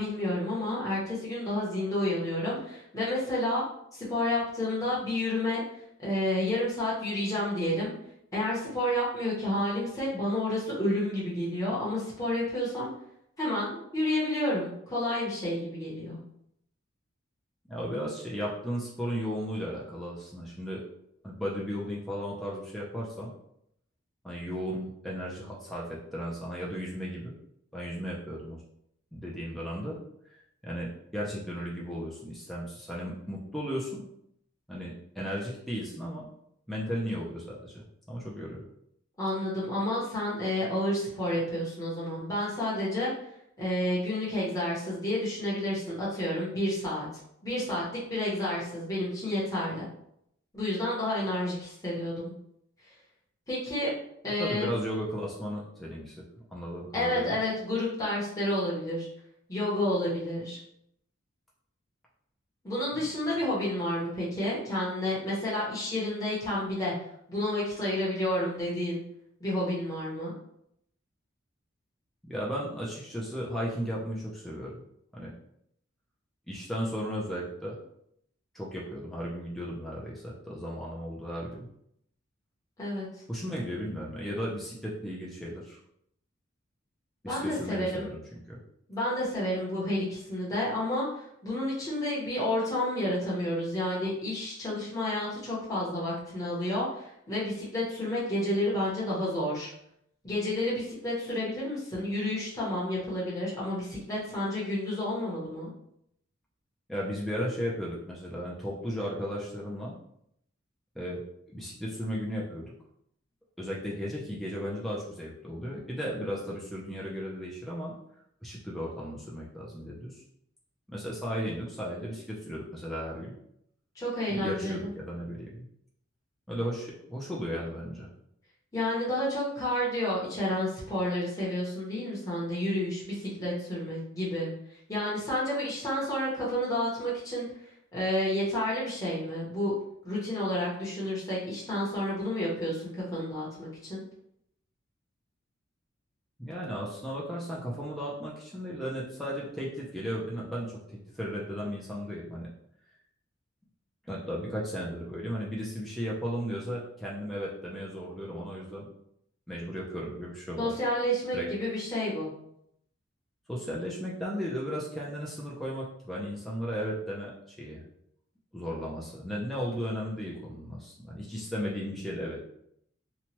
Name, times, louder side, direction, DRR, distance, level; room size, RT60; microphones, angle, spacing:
voice 1, 0.0-3.6 3.9-5.6 6.0-7.9 8.3-12.9 13.4-16.2 39.2-43.1 43.6-47.1 47.4-49.9 50.5-52.3 53.5-53.9 54.2-54.7 56.9-59.1 59.5-60.6 62.6-66.9 67.3-69.0 69.4-70.3 82.8-83.1 87.2-88.1 88.9-99.7 100.2-105.7 123.9-124.9 128.7-134.5 134.9-137.5 137.9-139.7 140.0-144.0 160.6-162.3, left 1 dB, 15° left, -7 dB, 0.8 m, -30 dB
voice 2, 17.7-20.8 21.2-23.3 24.2-27.3 27.7-28.6 29.1-30.0 30.6-34.0 34.7-36.3 36.7-38.7 54.4-56.2 56.5-57.4 72.2-74.8 75.1-75.3 76.5-77.8 78.5-81.7 83.3-85.8 87.2-88.2 88.5-88.6 106.9-110.0 111.0-111.2 111.5-112.7 113.6-117.9 118.4-120.2 120.9-123.3 124.3-125.7 126.5-128.1 146.4-152.5 154.1-158.9 159.5-160.8 161.3-161.5 163.5-167.8 168.5-172.4, equal, ahead, -5 dB, 0.4 m, -35 dB
2.9 x 2.2 x 2.8 m, 0.73 s
head